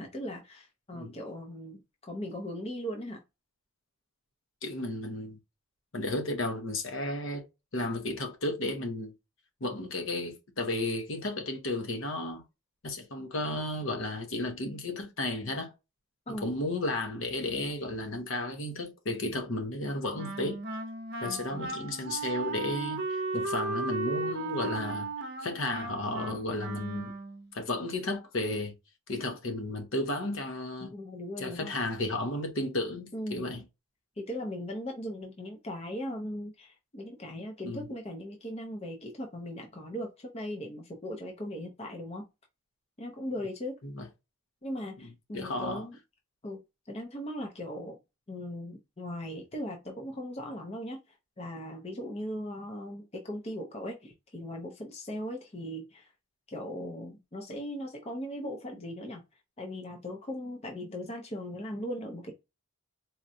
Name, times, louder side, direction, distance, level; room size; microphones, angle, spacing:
voice 1, 0.0-1.8 2.1-3.2 16.3-16.5 21.3-21.7 30.8-31.7 33.1-33.5 34.2-42.3 43.0-43.8 44.6-46.0 46.4-46.6 46.9-48.0 48.3-51.0 51.4-56.1 56.5-59.2 59.6-62.3, equal, 30° left, 0.6 m, -38 dB
voice 2, 4.6-5.4 5.9-7.4 7.7-9.1 9.6-12.4 12.8-15.7 16.3-20.6 21.2-23.0 23.3-25.1 25.4-27.1 27.5-28.7 29.1-30.9 31.4-33.6 37.6-37.9 43.8-44.0 45.3-45.9, left 2 dB, 60° left, 0.8 m, -33 dB
Wind instrument woodwind instrument, 20.1-27.5, right 3 dB, 50° right, 0.6 m, -35 dB
4.2 x 2.3 x 2.6 m
head